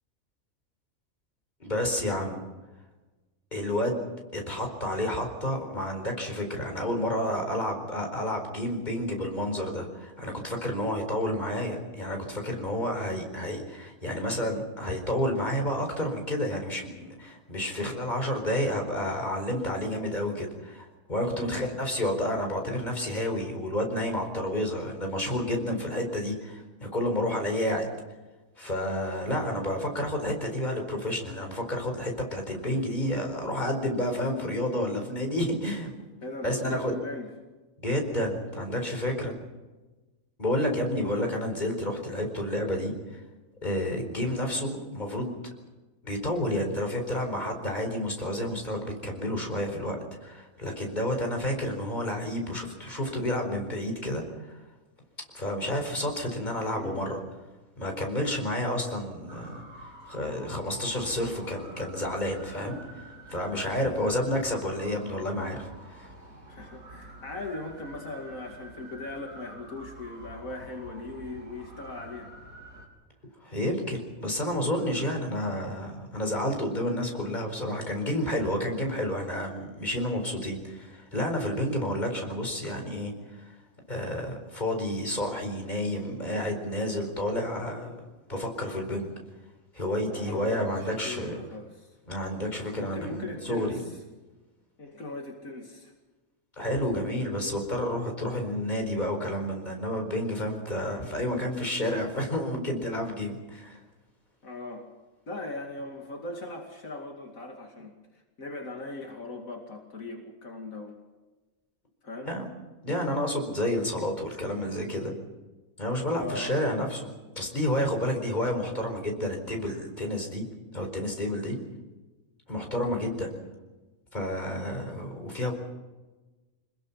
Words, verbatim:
بس يا عم، الواد اتحط عليه حطة ما عندكش فكرة. انا اول مرة العب العب جيم بينج بالمنظر ده. انا كنت فاكر ان هو هيطول معايا، يعني انا كنت فاكر ان هو هي هي يعني مثلا هيطول معايا بقى اكتر من كده، يعني مش مش في خلال عشر دقايق هبقى علمت عليه جامد قوي كده. وانا كنت متخيل نفسي وقتها، انا بعتبر نفسي هاوي والواد نايم على الترابيزة، ده مشهور جدا في الحتة دي، يعني كل ما اروح الاقيه قاعد. فلا انا بفكر اخد الحته دي بقى للبروفيشنال، انا بفكر اخد الحته بتاعت البنج دي اروح اقدم بقى، فاهم، في رياضه ولا في نادي. ايه ده، انت بحيث ان انا اصلا اخد. بتبنج؟ جدا، انت عندكش فكره. بقول لك يا ابني، بقول لك انا نزلت رحت لعبت اللعبه دي. آه، الجيم نفسه المفروض بيطول، يعني انت لو فيها بتلعب مع حد عادي مستوى زي مستواك بتكمله شويه في الوقت. لكن دوت انا فاكر ان هو لعيب، وشفت شفته بيلعب من بعيد كده. فمش عارف صدفه ان انا العبه مره ما كملش معايا اصلا. خ- خمستاشر صرف، كان كان زعلان، فاهم. فمش عارف هو سابني اكسب ولا ايه يا ابني، والله ما عارف. عادي، ممكن مثلا عشان في البداية لك ما يحبطوش ويبقى هواية حلوة ليه وي- ويشتغل عليها. يمكن، بس انا ما اظنش، يعني انا انا زعلت قدام الناس كلها بصراحه. كان جيم حلو، هو كان جيم حلو، احنا مشينا مبسوطين. لا انا في البنج ما اقولكش، انا بص يعني ايه، آه فاضي صاحي نايم قاعد نازل طالع، آه، بفكر في البنج. هوايتي اه هوايه ما لا، مش عندكش هتجيب همه خالص. ما عندكش فكره، انا ممكن ممكن من صغري. التنس، ممكن هواية التنس. حلو جميل، بس بضطر اروح تروح النادي بقى وكلام من ده، انما البنج فاهم انت في اي مكان في الشارع فاهم ممكن تلعب جيم. اه لا يعني ما بفضلش العب في الشارع برضه، انت عارف، عشان نبعد عن اي حوارات بقى بتاع الطريق والكلام ده. فاهم. يعني يعني انا اقصد زي الصالات والكلام اللي زي كده. انا مش بلعب في اه الشارع نفسه. بس دي هوايه، خد بالك دي هوايه محترمه جدا، التيبل تنس دي او التنس تيبل دي محترمه جدا. ف وفيها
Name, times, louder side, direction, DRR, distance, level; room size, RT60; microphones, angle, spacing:
voice 1, 1.6-2.4 3.5-4.0 4.3-27.9 28.6-35.9 36.4-36.9 37.8-39.3 40.4-43.2 43.6-45.4 46.0-54.6 55.3-57.2 57.8-66.1 73.4-83.6 83.9-87.9 88.3-89.1 89.7-91.4 92.1-93.8 96.6-103.8 112.2-112.4 112.8-115.1 115.8-120.4 120.7-121.6 122.5-123.3 124.1-125.5, left 1 dB, 30° left, 3 dB, 4.8 m, -30 dB
voice 2, 21.4-21.7 36.2-37.3 40.7-40.9 56.7-57.0 66.5-72.3 90.1-92.0 92.8-93.8 94.8-95.9 104.4-104.9 105.3-111.0 112.0-112.3 116.2-116.6 122.9-123.1, left 2 dB, 75° left, 1 dB, 2.9 m, -39 dB
sound 1, 59.3-72.9, right 1 dB, 85° right, 4.8 m, -48 dB
26.5 x 21.0 x 5.8 m, 1.2 s
omnidirectional pair, 1.4 m